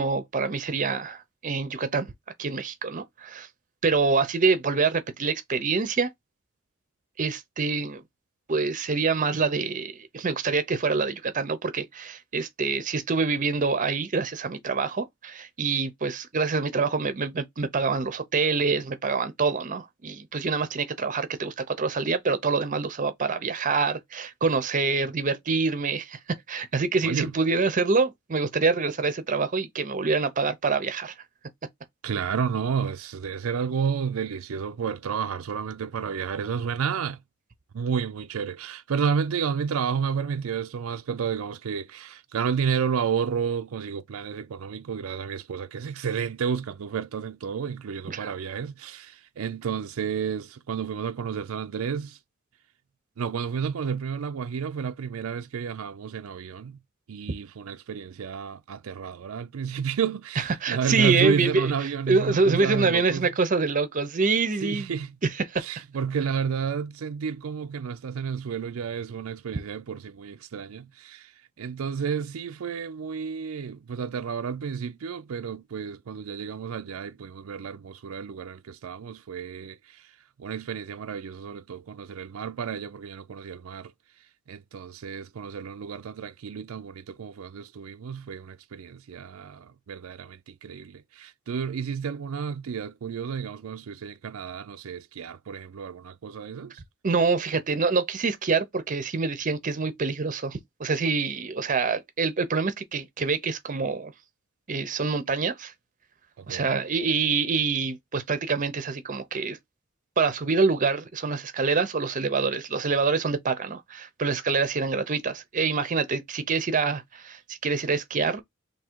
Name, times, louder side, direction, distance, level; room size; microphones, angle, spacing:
voice 1, 0.0-2.1 2.4-3.5 3.8-6.1 7.2-8.0 8.5-26.2 26.5-31.1 48.1-48.3 60.6-61.7 62.1-64.9 65.2-65.6 97.0-104.1 104.7-105.7 106.5-109.6 110.2-118.4, right 4 dB, 40° right, 0.6 m, -26 dB
voice 2, 32.0-37.2 37.7-52.2 53.2-56.8 57.1-63.3 64.6-65.2 65.6-71.3 71.6-80.1 80.4-83.9 84.5-96.8 106.4-106.8, right 6 dB, 85° right, 0.4 m, -31 dB
3.6 x 2.8 x 4.5 m
head